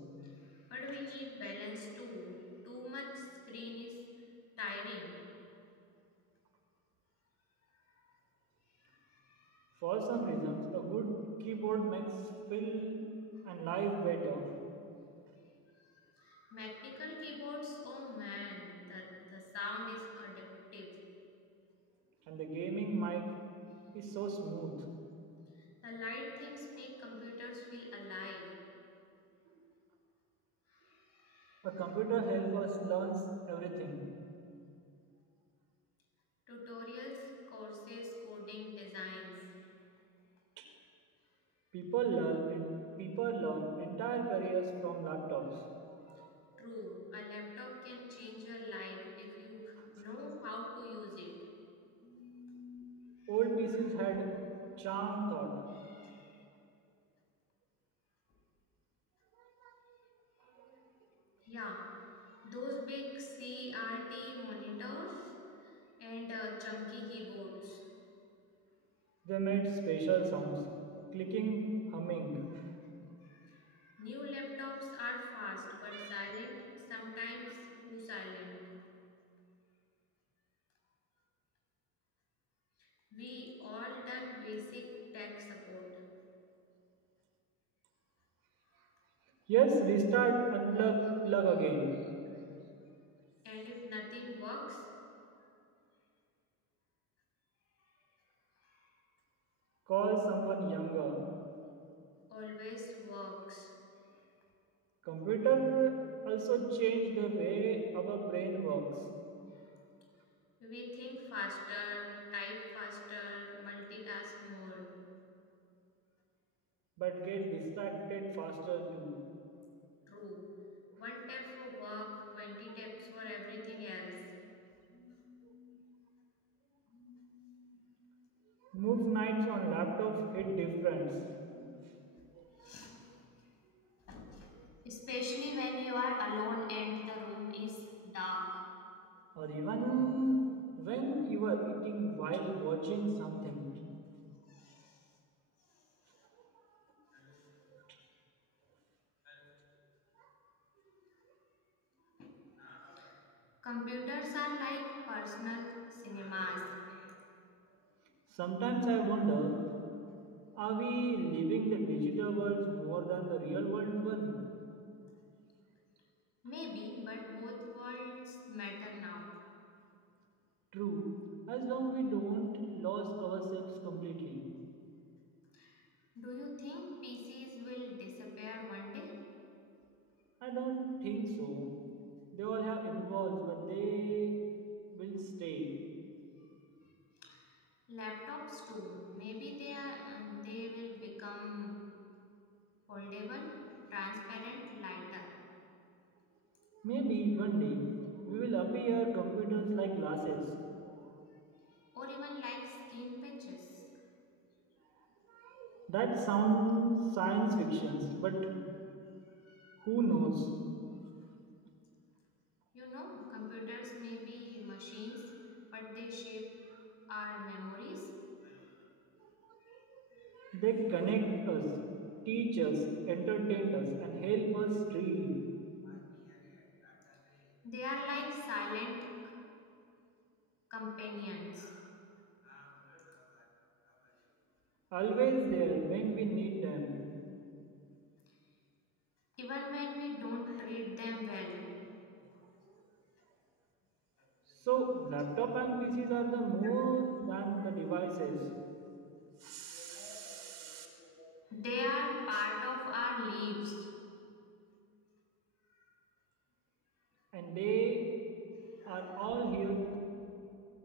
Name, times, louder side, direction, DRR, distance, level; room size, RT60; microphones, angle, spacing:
voice 1, 0.2-4.0 4.6-5.2 9.1-9.9 13.4-13.7 15.8-15.9 16.2-20.9 25.6-28.5 30.7-32.0 36.5-39.7 46.1-46.2 46.6-51.3 52.0-52.9 53.2-53.3 54.6-54.9 55.7-56.4 61.4-61.8 62.3-65.3 65.6-68.0 73.2-76.6 76.9-78.9 82.8-84.9 85.1-86.0 93.4-94.9 98.6-98.8 102.3-103.7 109.5-109.7 110.6-114.9 120.1-120.5 121.0-124.2 124.9-125.8 126.9-127.8 128.9-129.0 131.5-131.8 132.6-133.2 134.0-134.5 134.8-138.6 144.5-145.0 147.1-147.5 149.2-149.5 152.2-152.3 152.6-153.2 153.6-157.1 166.4-169.3 175.5-175.8 176.1-179.1 186.4-186.6 187.2-187.5 187.9-191.8 192.9-193.5 193.9-195.3 200.9-201.0 201.7-203.9 209.2-209.9 212.7-216.5 217.1-218.1 218.4-218.8 220.1-220.3 225.8-229.4 230.7-231.9 232.4-233.5 233.8-234.1 235.2-235.3 239.4-241.9 242.3-242.4 244.5-244.6 245.2-245.3 249.7-253.9 255.7-255.8 258.5-259.3, left 3 dB, 50° left, 2 dB, 7.8 m, -43 dB
voice 2, 9.8-11.1 11.4-12.9 13.4-14.5 22.3-23.2 23.9-24.7 31.6-33.2 33.5-34.0 40.6-40.7 41.7-42.7 43.0-45.6 46.1-46.3 49.8-49.9 53.3-54.3 54.8-55.5 60.6-60.7 69.2-70.6 71.1-71.6 71.9-72.7 75.9-76.1 89.5-91.9 99.9-101.2 105.0-105.9 106.3-108.9 117.0-119.1 128.7-131.1 132.4-132.7 139.4-140.4 140.8-143.6 150.2-150.3 156.2-156.3 158.3-159.6 160.5-164.4 170.7-171.0 171.5-174.4 180.4-181.7 182.3-184.3 184.9-185.7 196.7-197.8 198.3-200.4 205.3-208.4 209.8-210.5 219.2-219.8 220.2-221.7 222.3-225.4 234.9-237.0 244.6-248.5 249.4-250.9 257.3-258.0 258.9-260.0, right 5 dB, 80° right, 4 dB, 5.2 m, -34 dB
29.0 x 19.0 x 9.4 m, 2.5 s
cardioid pair, 135°, 33 cm